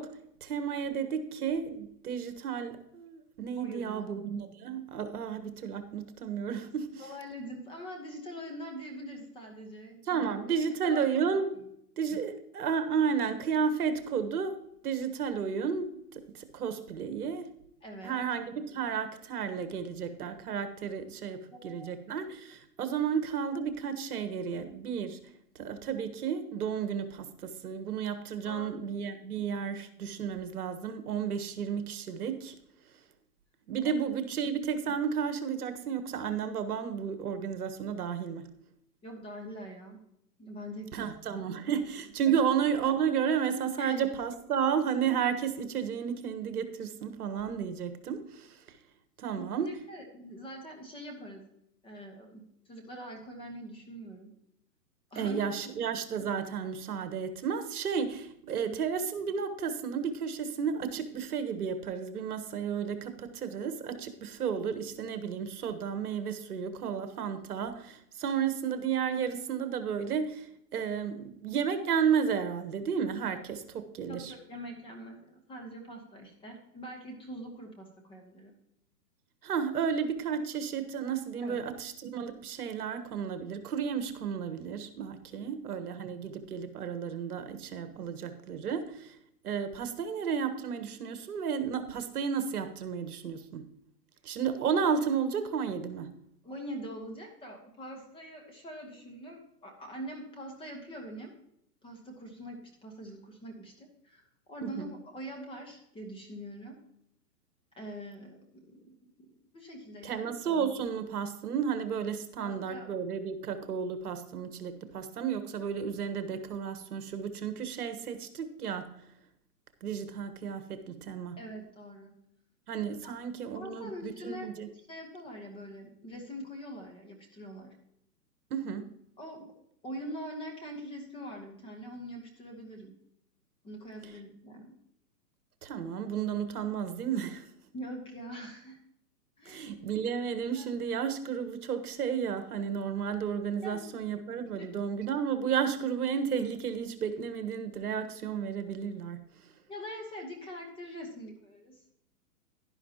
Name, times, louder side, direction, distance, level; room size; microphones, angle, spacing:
voice 1, 0.0-7.0 10.1-11.5 12.0-17.5 18.0-25.2 25.6-32.6 33.7-38.5 40.9-48.8 49.2-49.7 55.1-74.3 79.4-89.2 89.4-93.7 94.2-96.1 104.6-104.9 110.0-118.9 119.8-121.4 122.7-124.7 128.5-128.9 135.6-137.5 139.4-149.2, right 7 dB, 65° right, 1.4 m, -32 dB
voice 2, 3.6-4.1 7.0-10.2 10.8-11.1 17.8-18.2 21.5-21.9 28.4-28.9 33.8-33.9 39.0-40.0 40.4-41.1 41.4-41.8 42.3-42.4 43.8-44.0 49.4-51.4 51.8-54.3 55.1-55.7 58.6-58.7 74.1-78.5 81.4-81.6 85.4-85.5 96.4-101.3 101.8-104.2 104.5-106.8 107.8-110.3 112.4-112.9 121.4-122.2 123.0-123.1 123.6-124.6 124.9-127.8 129.2-129.5 129.8-133.0 133.6-134.7 137.7-138.8 139.4-139.7 140.5-140.7 143.6-143.9 144.6-144.7 149.7-151.8, equal, 10° left, 1.3 m, -43 dB
11.5 x 10.5 x 2.9 m
hypercardioid pair, 145°, 49 cm